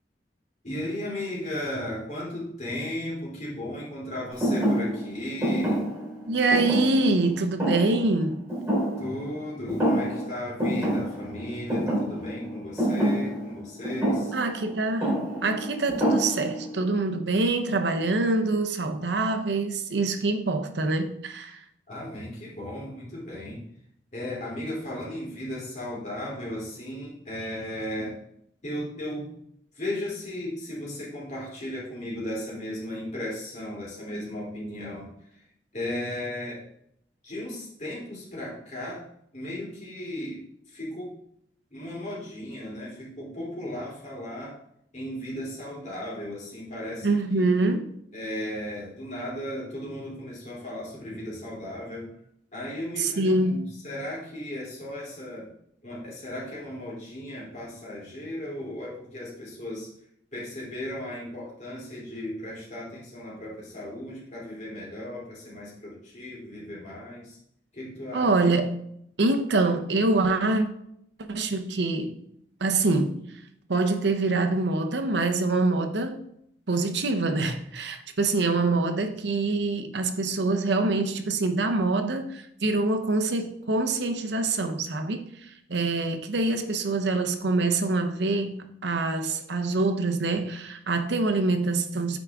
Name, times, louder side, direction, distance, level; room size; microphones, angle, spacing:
voice 1, 0.6-5.9 9.0-14.3 21.9-23.6 24.1-28.2 28.6-29.3 29.7-35.1 35.3-35.4 35.7-36.6 37.2-39.0 39.3-40.4 40.7-41.1 41.7-44.6 44.9-47.5 48.1-52.1 52.5-55.5 55.8-59.9 60.3-67.4 67.7-68.3, left 1 dB, 40° left, 3.0 m, -35 dB
Thump thud, 4.4-9.4 9.7-10.3 10.6-16.7, equal, 15° right, 3.1 m, -27 dB
voice 2, 6.3-8.4 14.3-15.1 15.4-21.6 47.0-47.9 53.0-53.7 68.1-68.8 69.2-70.6 71.3-72.1 72.6-73.2 73.7-76.2 76.7-92.2, right 3 dB, 70° right, 0.7 m, -25 dB
8.8 x 4.7 x 3.6 m
head